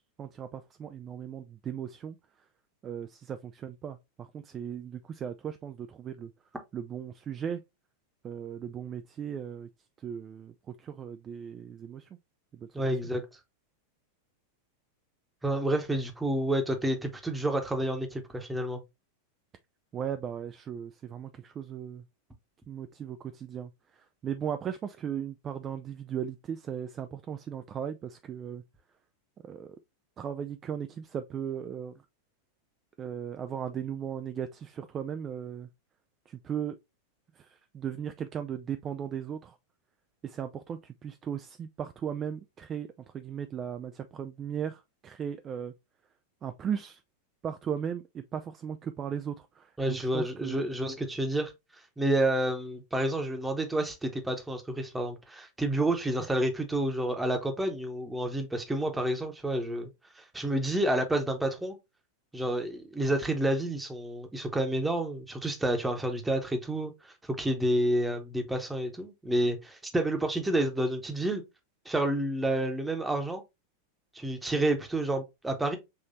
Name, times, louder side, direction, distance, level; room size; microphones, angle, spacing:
voice 1, 0.2-2.2 2.8-6.3 6.7-7.6 8.2-9.7 10.0-12.1 12.5-12.7 19.9-22.0 22.7-28.6 29.4-29.8 30.2-31.9 33.0-35.7 36.3-36.8 37.4-39.6 40.2-42.9 43.1-45.7 46.4-47.0 47.4-50.6, right 8 dB, 25° right, 0.3 m, -37 dB
voice 2, 12.7-13.2 15.4-18.8 49.8-51.5 52.0-59.9 60.2-61.7 62.3-71.4 71.8-73.4 74.1-75.8, right 1 dB, 10° right, 1.0 m, -29 dB
5.5 x 3.1 x 2.6 m
figure-of-eight pair, 90°, 0 cm